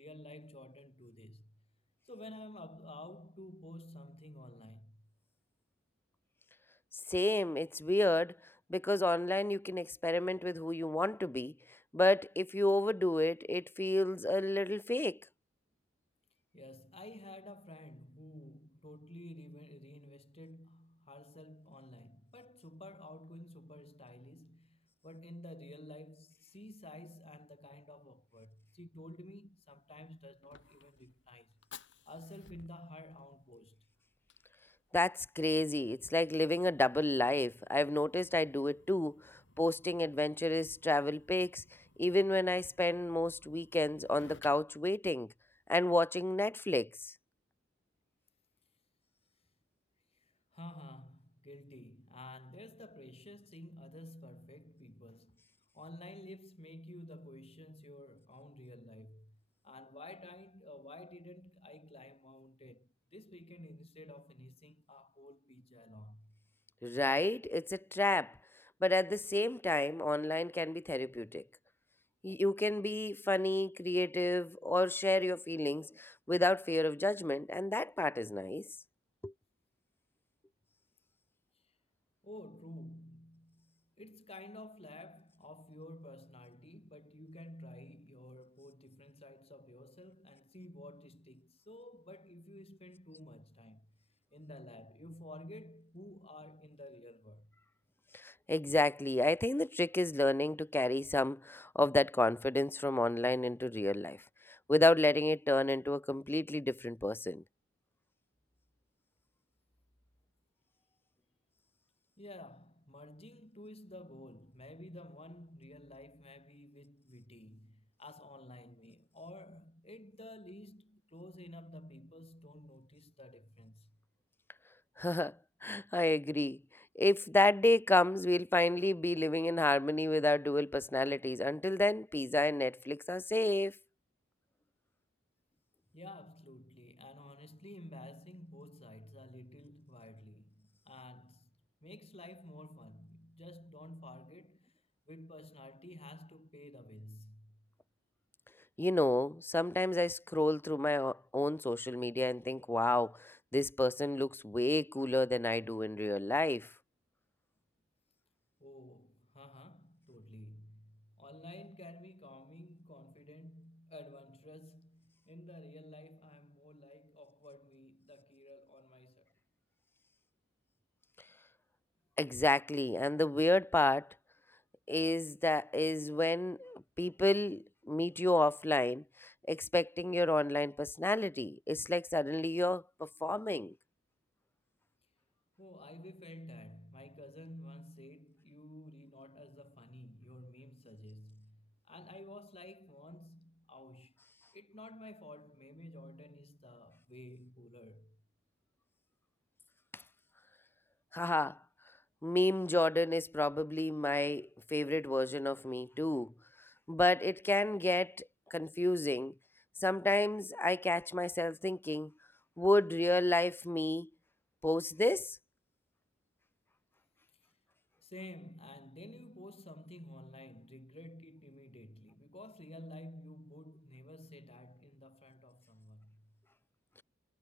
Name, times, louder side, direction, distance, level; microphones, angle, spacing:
voice 1, 0.0-1.6 2.0-5.1 16.5-31.5 32.1-33.8 50.1-55.4 55.7-66.4 82.2-93.9 94.3-97.5 112.2-123.9 135.9-141.5 141.8-144.8 145.1-147.6 158.6-169.3 185.6-194.1 194.5-198.2 218.0-226.3, left 1 dB, 30° left, 6.5 m, -52 dB
voice 2, 7.1-8.4 8.7-11.5 11.9-15.2 34.9-41.6 42.0-45.3 45.7-47.1 66.8-68.3 68.8-71.4 72.2-78.7 79.2-79.3 98.1-107.4 125.0-125.4 125.6-126.6 127.0-133.7 148.8-156.7 172.2-174.1 174.9-183.7 199.9-200.0 201.1-201.6 202.2-206.3 206.9-209.3 209.8-212.1 212.6-214.1 214.6-215.4, left 1 dB, 10° left, 0.5 m, -31 dB
Fire, 29.6-45.8, left 5 dB, 65° left, 7.8 m, -60 dB
head